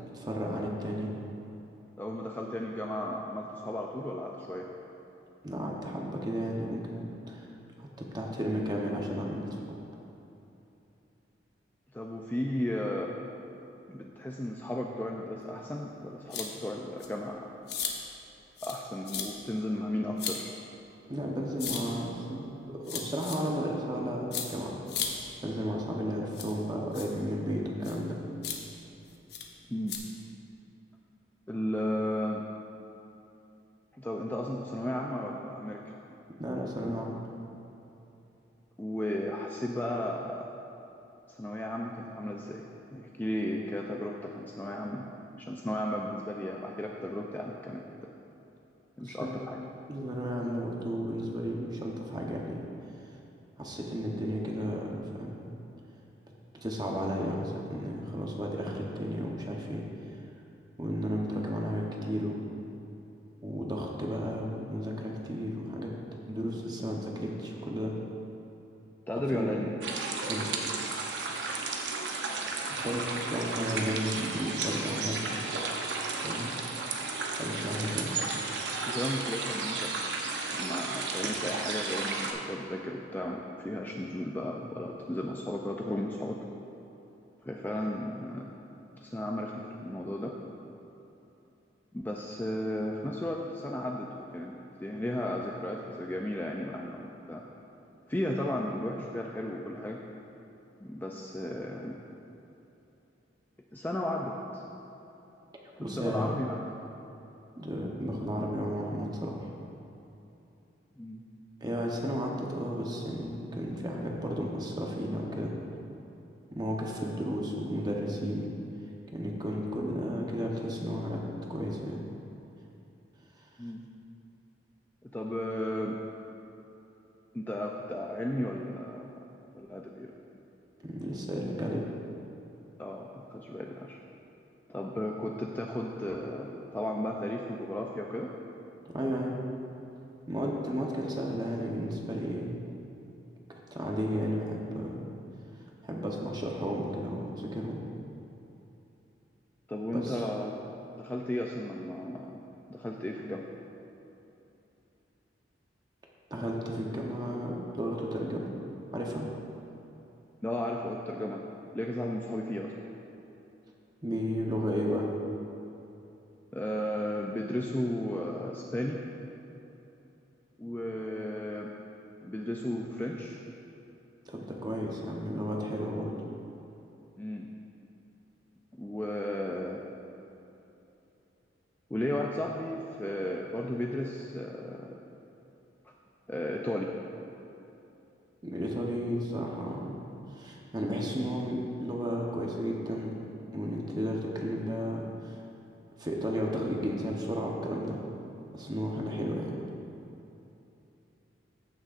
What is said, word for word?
بتفرق عن التاني. أول ما دخلت يعني الجامعة عملت أصحاب على طول ولا قعدت شوية؟ لا قعدت حبة كده يعني، ممكن قعدت بتاع ترم كامل عشان أعمل صحاب. طب وفي آه، بتحس إن أصحابك بتوع المدرسة أحسن ولا أصحابك بتوع الجامعة أحسن، وبتنزل مع مين أكتر؟ لا بنزل مع بصراحة على مدرسة على الجامعة، بنزل مع أصحابي اللي عرفتهم بقى قريب من البيت والكلام ده. مم. ال طب أنت أصلا في ثانوية عامة ولا أمريكا؟ لا لا ثانوية عامة. وحسيت بقى ثانوية عامة كانت عاملة إزاي؟ احكي لي كده تجربتك عن ثانوية عامة، عشان ثانوية عامة بالنسبة لي بحكي لك تجربتي عنها كانت مش ألطف حاجة. ثانوية عامة برضه بالنسبة لي مش ألطف حاجة يعني، حسيت إن الدنيا كده فاهم بتصعب عليا، مثلا إن خلاص بقى دي آخر الدنيا ومش عارف إيه، وإن أنا متراكم على حاجات كتير و- وضغط بقى ومذاكرة كتير وحاجات دروس لسه متذاكرتش وكل ده. أنت أدبي ولا إيه؟ خلاص مش لاقي حاجة جنبي، مش لاقي حاجة فاهم؟ مش لاقي حاجة. أنت كمان مشكلتك إن أنت ما تعملش أي حاجة غير إن أنت تقعد تذاكر وبتاع، مفيهاش نزول بقى ولا تنزل مع أصحابك ولا تخرج مع أصحابك، فهي فعلا ثانوية عامة رخمة في الموضوع ده. بس آه، في نفس الوقت السنة عدت وكانت يعني ليها ذكريات جميلة يعني معانا وبتاع، فيها طبعا الوحش وفيها الحلو وكل حاجة، بس آه، سنة وعدت. بص والسنة العربي عدت. باخد عربي مع محمد صلاح. هي السنة عدت اه بس يعني كان في حاجات برضه مؤثرة فينا وكده، مواقف في الدروس ومدرسين، كان كل كل ده كده بتحس إن هو حاجات كويسة يعني. مم. طب آه، أنت كنت علمي ولا ولا أدبي؟ لسه قايل لك عليه. اه مخدتش بالي عشان. طب كنت بتاخد آه، طبعا بقى تاريخ وجغرافيا وكده؟ أيوة أيوة. المواد المواد كانت سهلة يعني بالنسبة لي، كانت عادية يعني، بحب بحب أسمع شرحهم كده وأذاكرهم. طب وأنت بس دخلت إيه أصلا لما دخلت إيه في الجامعة؟ دخلت في الجامعة لغة وترجمة، عارفها؟ لا عارف لغة الترجمة، ليا كذا حد من صحابي فيها أصلا. دي لغة إيه بقى؟ آه، بيدرسوا آه، اسباني وبيدرسوا فرنش. طب ده كويس يعني، لغات حلوة برضه. مم. و وليا واحد صاحبي في برضه بيدرس آه، آه، ايطالي. الإيطالي الصراحة يعني بحس إن هو لغة كويسة جدا، وإن أنت تقدر تتكلم بيها في إيطاليا وتاخد الجنسية بسرعة والكلام ده، بس إن هو حاجة حلوة يعني.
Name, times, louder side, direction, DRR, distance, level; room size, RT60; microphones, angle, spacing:
voice 1, 0.1-1.1 5.4-7.4 7.8-9.8 21.1-24.8 25.4-28.2 36.4-37.2 49.0-49.4 49.9-52.6 53.6-55.4 56.5-59.8 60.8-62.4 63.4-65.9 66.3-67.9 69.3-69.6 70.3-70.5 72.7-75.3 76.2-76.6 77.4-78.2 80.4-80.5 105.8-106.3 107.6-109.5 111.6-115.6 116.5-118.5 119.1-121.2 121.5-122.0 130.8-131.9 138.8-139.5 140.3-142.6 143.7-145.1 145.8-147.8 149.9-150.2 156.3-158.5 158.9-159.3 164.0-165.1 174.3-176.1 188.4-190.0 190.3-193.2 193.5-195.4 196.0-198.0 198.5-199.5, equal, 20° right, -1 dB, 0.9 m, -33 dB
voice 2, 2.0-4.7 11.9-13.1 13.9-17.5 18.6-20.5 29.7-30.0 31.5-32.4 34.0-35.8 38.8-40.5 41.3-42.6 42.9-45.1 45.4-47.8 49.0-49.6 69.1-69.8 78.9-79.9 80.6-86.4 87.4-88.4 89.0-90.3 91.9-97.4 98.1-100.0 100.8-102.0 103.7-104.6 105.8-106.7 111.0-111.2 123.6-123.9 125.1-126.0 127.3-129.2 129.5-130.1 132.8-134.0 134.7-138.3 149.7-152.3 152.7-153.4 160.4-161.4 161.7-162.7 166.5-169.0 170.6-171.7 172.2-173.4 177.2-177.5 178.8-179.8 181.9-184.9 186.3-186.9, left 1 dB, 10° left, -1 dB, 0.4 m, -34 dB
sound 1, 16.3-16.5 17.0-17.1 17.7-17.9 18.6-18.8 19.0-19.2 20.2-20.4 21.6-21.8 22.8-23.4 24.3-24.4 24.9-25.1 26.3-26.5 26.9-27.1 27.8-28.0 28.4-28.6 29.3-29.4 29.9-30.0, left 7 dB, 60° left, 0.9 m, -34 dB
sound 2, 69.8-82.3, right 3 dB, 70° right, 0.8 m, -33 dB
14.5 x 6.3 x 2.5 m, 2.9 s
head